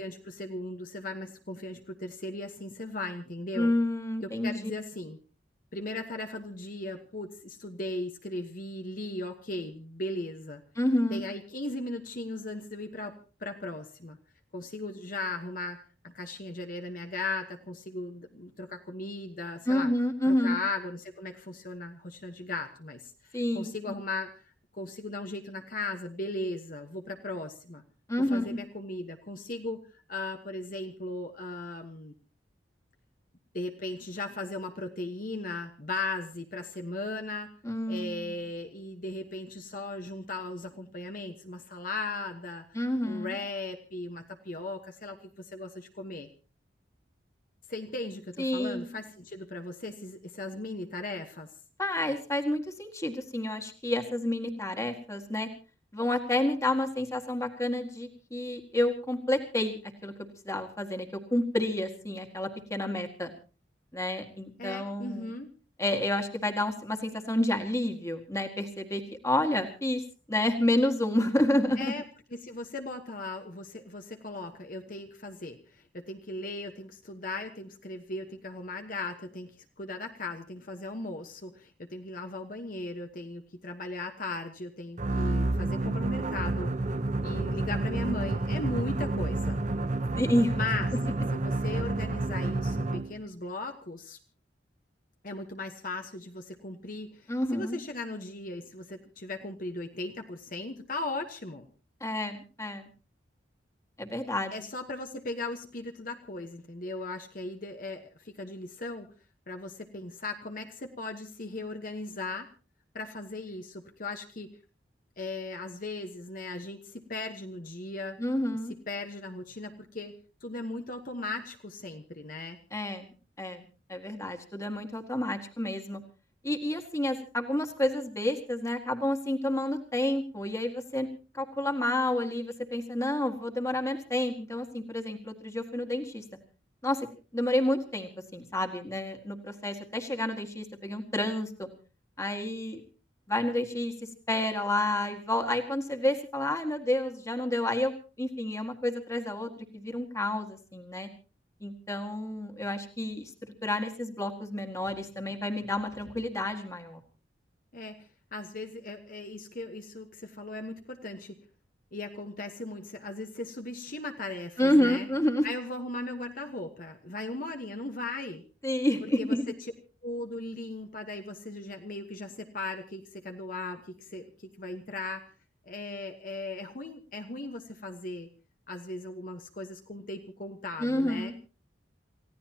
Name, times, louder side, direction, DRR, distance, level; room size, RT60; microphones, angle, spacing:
voice 1, 0.0-3.7 4.2-5.2 5.7-10.6 11.1-14.2 14.5-15.8 16.0-19.9 20.3-27.8 28.3-32.1 33.5-37.5 37.9-42.8 43.0-46.3 47.7-51.5 64.6-65.5 71.8-72.0 72.3-86.9 87.2-89.6 90.4-90.9 91.3-94.2 95.2-101.7 104.5-109.1 109.5-112.5 112.9-114.5 115.2-118.2 118.9-122.6 157.7-161.4 161.9-165.1 165.4-168.4 169.0-169.4 170.0-175.2 175.7-178.3 178.7-181.3, left 2 dB, 50° left, 5 dB, 1.2 m, -37 dB
voice 2, 3.6-4.7 10.8-11.3 19.7-20.6 23.3-23.7 28.1-28.6 37.6-38.4 42.7-43.4 48.4-48.9 51.8-55.5 55.9-63.3 63.9-65.3 65.8-70.0 70.3-71.9 90.1-90.6 97.3-97.8 102.0-102.9 104.0-104.5 118.2-118.7 122.7-123.1 123.4-123.6 123.9-126.0 126.4-131.1 131.3-136.2 136.8-137.0 137.3-141.7 142.2-142.8 143.3-143.9 144.3-151.1 151.6-153.3 153.6-157.0 164.6-165.5 168.6-169.4 180.8-181.3, left 1 dB, 15° left, 4 dB, 1.9 m, -29 dB
sound 1, 85.0-93.2, right 2 dB, 40° right, 0.8 m, -29 dB
28.5 x 16.0 x 2.9 m, 0.34 s
head